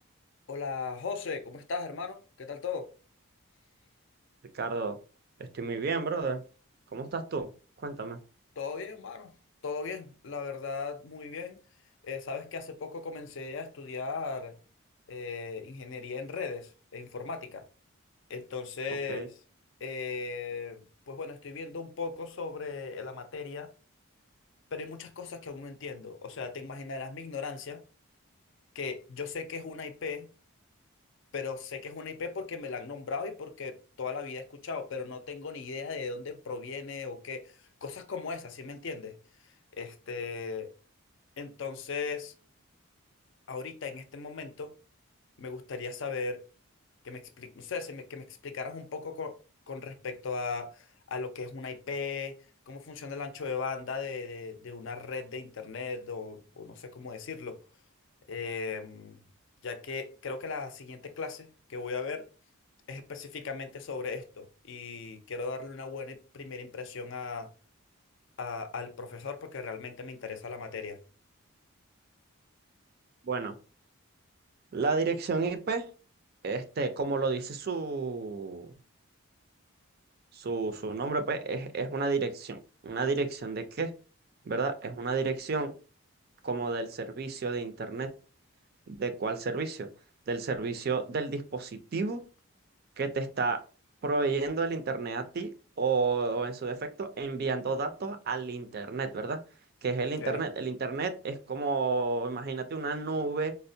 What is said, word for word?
Hola José, ¿cómo estás, hermano? ¿Qué tal todo? Ricardo, estoy muy bien, brother. ¿Cómo estás tú? Cuéntame. Todo bien, hermano. Todo bien, la verdad, muy bien. Eh, sabes que hace poco comencé a estudiar eh, ingeniería en redes e informática. Ok, Entonces, eh, pues bueno, estoy viendo un poco sobre la materia, pero hay muchas cosas que aún no entiendo. O sea, te imaginarás mi ignorancia, que yo sé que es una I P, pero sé que es una I P porque me la han nombrado y porque toda la vida he escuchado, pero no tengo ni idea de dónde proviene o qué. Cosas como esas, ¿sí me entiendes? Este, entonces, ahorita en este momento, me gustaría saber que me expli- o sea, si me- que me explicaras un poco con, con respecto a, a lo que es una I P, cómo funciona el ancho de banda de, de- de una red de internet o, o no sé cómo decirlo. Em, ya que creo que la siguiente clase que voy a ver es específicamente sobre esto y quiero darle una buena primera impresión a, a- al profesor porque realmente me interesa la materia. bueno, la dirección I P, este, como lo dice su, su, su nombre, pues, es, es una dirección. ¿Una dirección de qué? ¿Verdad? Es una dirección como del servicio de Internet. ¿De cuál servicio? Del servicio del dispositivo que te está proveyendo el Internet a ti o, o en su defecto enviando datos al Internet, ¿verdad? ¿Qué es el Ok, Internet? El Internet es como, imagínate una nube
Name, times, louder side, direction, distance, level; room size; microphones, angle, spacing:
voice 1, 0.5-2.9 8.6-9.3 9.6-11.6 12.0-14.6 15.1-17.7 18.3-19.3 19.8-23.7 24.7-27.8 28.7-30.3 31.3-39.2 39.7-40.7 41.4-42.3 43.5-44.7 45.4-46.4 47.0-49.4 49.7-52.3 52.7-57.6 58.3-59.2 59.6-62.3 62.9-67.5 68.4-71.0 100.2-100.4, left 4 dB, 55° left, 0.4 m, -37 dB
voice 2, 4.5-5.0 5.4-6.4 6.9-7.5 7.8-8.2 19.1-19.3 73.2-73.5 74.7-75.9 76.4-78.7 80.3-83.9 84.5-85.7 86.4-88.1 88.9-89.9 90.3-92.2 93.0-93.6 94.0-95.5 95.8-99.4 99.8-103.5, right 4 dB, 45° right, 0.4 m, -31 dB
4.2 x 2.0 x 2.6 m
head